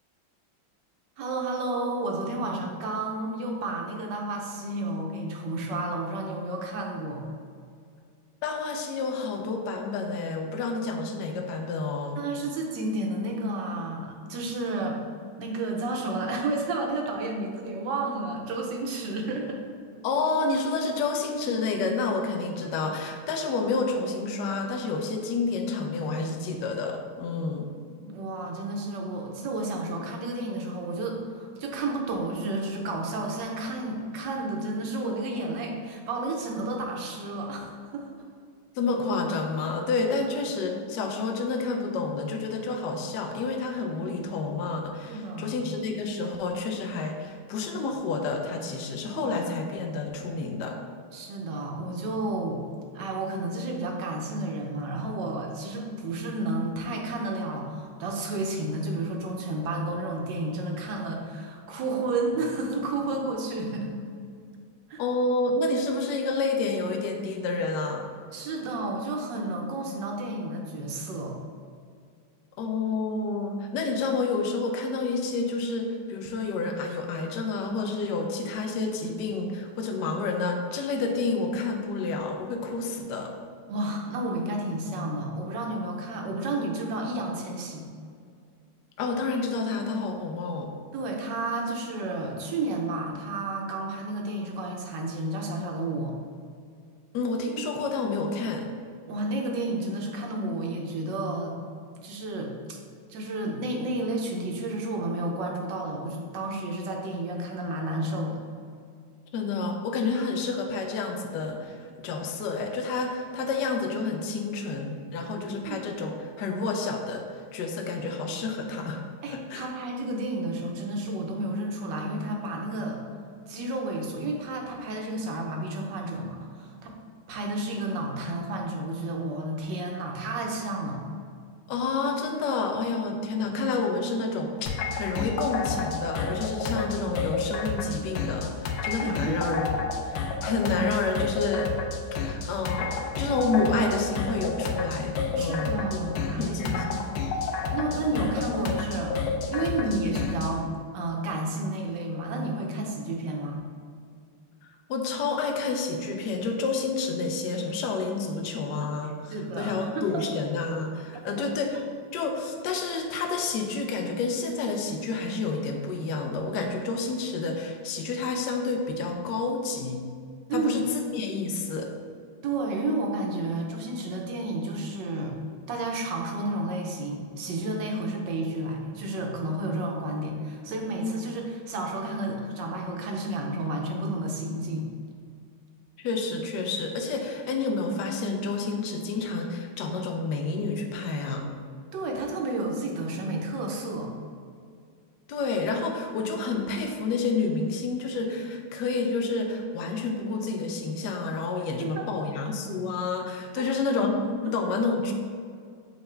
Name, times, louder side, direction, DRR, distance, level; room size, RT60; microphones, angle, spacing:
voice 1, 1.2-7.3 12.2-15.0 15.4-19.6 28.0-38.2 45.0-45.6 49.2-49.4 51.1-52.6 52.9-64.0 64.9-65.0 68.3-71.3 83.7-87.9 90.9-96.1 99.1-101.6 102.0-102.8 103.1-108.4 115.4-115.8 119.2-123.0 123.5-126.9 127.3-131.0 139.0-139.8 145.3-146.7 147.4-147.5 147.7-149.2 149.5-153.6 159.3-160.3 161.1-161.3 170.5-170.8 172.4-175.3 175.7-184.9 191.9-194.1 201.6-202.1 203.5-203.7 204.5-204.6, right 2 dB, 65° right, 1 dB, 1.4 m, -31 dB
voice 2, 8.4-12.2 20.0-27.7 38.8-50.8 65.0-68.1 72.6-83.3 89.0-90.7 97.1-98.7 109.3-117.2 117.5-119.0 119.3-119.7 131.7-139.7 140.1-141.7 142.1-146.1 146.4-147.2 154.9-161.8 162.1-170.0 170.5-171.9 186.0-191.5 195.3-205.1, left 3 dB, 70° left, 3 dB, 1.2 m, -29 dB
sound 1, 134.7-150.5, left 5 dB, 90° left, 1.5 m, -30 dB
6.6 x 4.6 x 3.3 m, 2.2 s
omnidirectional pair, 2.2 m